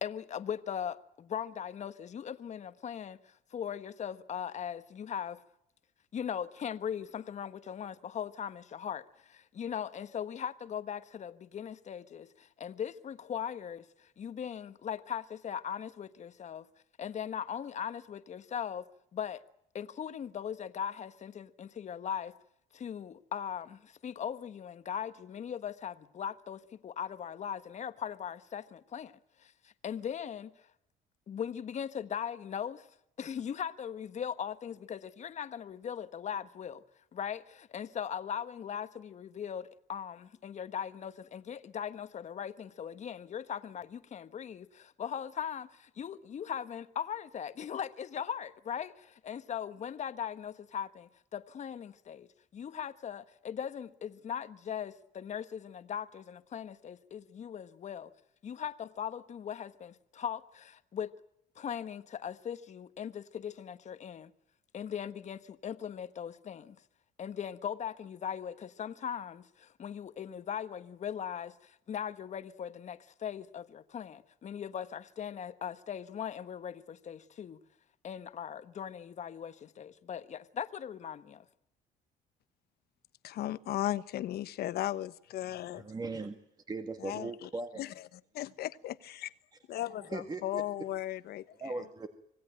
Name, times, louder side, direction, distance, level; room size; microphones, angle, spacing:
voice 1, 0.0-5.4 6.1-16.7 17.0-19.4 19.7-22.3 22.7-29.1 29.4-30.5 31.3-32.9 33.2-36.8 37.1-58.1 58.4-61.1 61.5-64.3 64.7-66.8 67.2-77.6 78.0-81.4, left 8 dB, 45° left, 1.4 m, -39 dB
voice 2, 83.2-85.8 87.0-87.3 87.8-88.1 88.3-89.3 89.7-91.9, left 13 dB, 65° left, 1.2 m, -36 dB
voice 3, 85.7-86.4 86.7-87.8 90.1-90.6 91.6-92.1, right 3 dB, 25° right, 1.8 m, -38 dB
26.0 x 17.0 x 9.0 m
cardioid pair, 110°, 17 cm